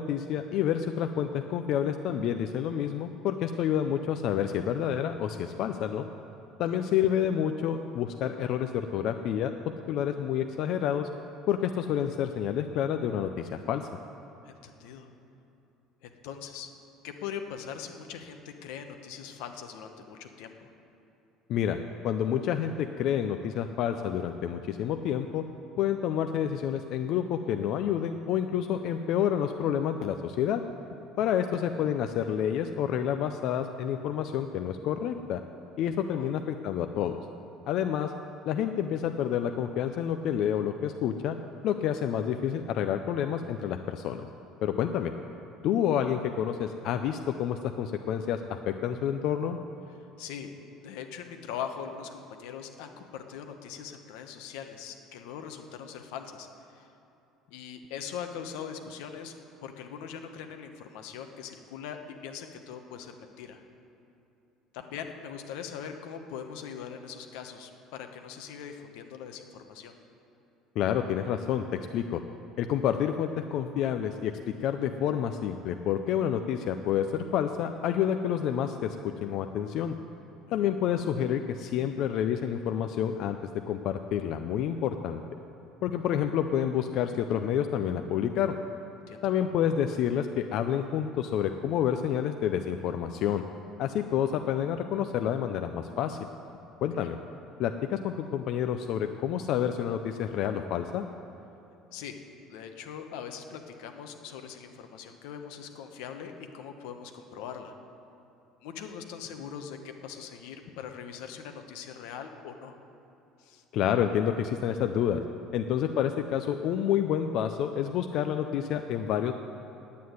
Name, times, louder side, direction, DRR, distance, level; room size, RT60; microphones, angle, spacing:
voice 1, 0.0-6.1 6.6-9.5 9.9-11.1 11.5-13.9 21.5-21.8 22.0-25.4 25.8-30.6 31.2-35.4 35.8-37.2 37.7-38.1 38.4-41.4 41.6-44.3 44.6-45.1 45.6-48.4 48.7-49.6 70.8-72.2 72.6-74.3 74.6-80.0 80.5-83.4 83.7-85.2 85.8-88.6 89.2-93.4 93.8-96.2 96.8-97.2 97.6-101.1 113.7-115.2 115.5-119.3, left 9 dB, 55° left, 7 dB, 0.5 m, -29 dB
voice 2, 14.4-15.1 16.0-16.7 17.0-20.7 36.1-36.3 50.0-50.5 50.8-56.9 57.5-59.3 59.6-63.6 64.7-69.9 80.5-80.7 89.1-89.3 97.0-97.1 101.9-107.7 108.6-112.7 113.4-113.6, left 7 dB, 85° left, 6 dB, 1.1 m, -41 dB
9.4 x 8.5 x 9.4 m, 2.9 s
cardioid pair, 145°, 0 cm